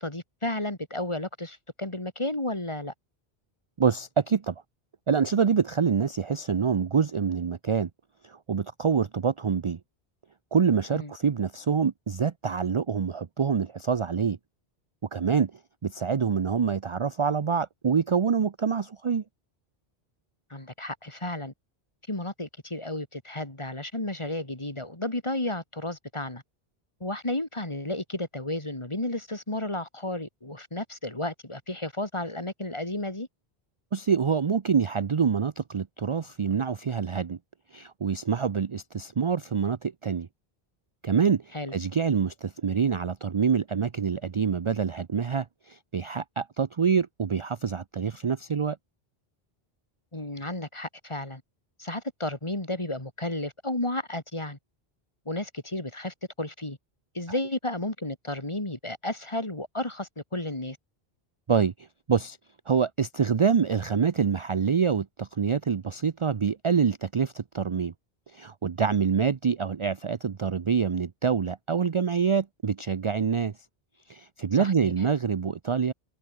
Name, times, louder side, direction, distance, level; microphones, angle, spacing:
voice 1, 0.0-2.9 10.9-11.1 20.5-21.5 22.1-26.4 27.0-33.3 41.5-41.7 50.1-51.4 51.8-54.6 55.2-56.8 57.1-60.8 74.6-74.9, left 1 dB, 30° left, 2.9 m, -32 dB
voice 2, 3.8-4.5 5.1-7.9 8.2-9.8 10.5-14.4 15.1-15.5 15.8-19.2 33.9-37.4 37.7-40.3 41.0-48.8 61.5-61.7 62.1-62.4 62.7-67.9 68.3-73.5 74.1-75.9, right 6 dB, 40° right, 0.5 m, -26 dB
omnidirectional pair, 1.0 m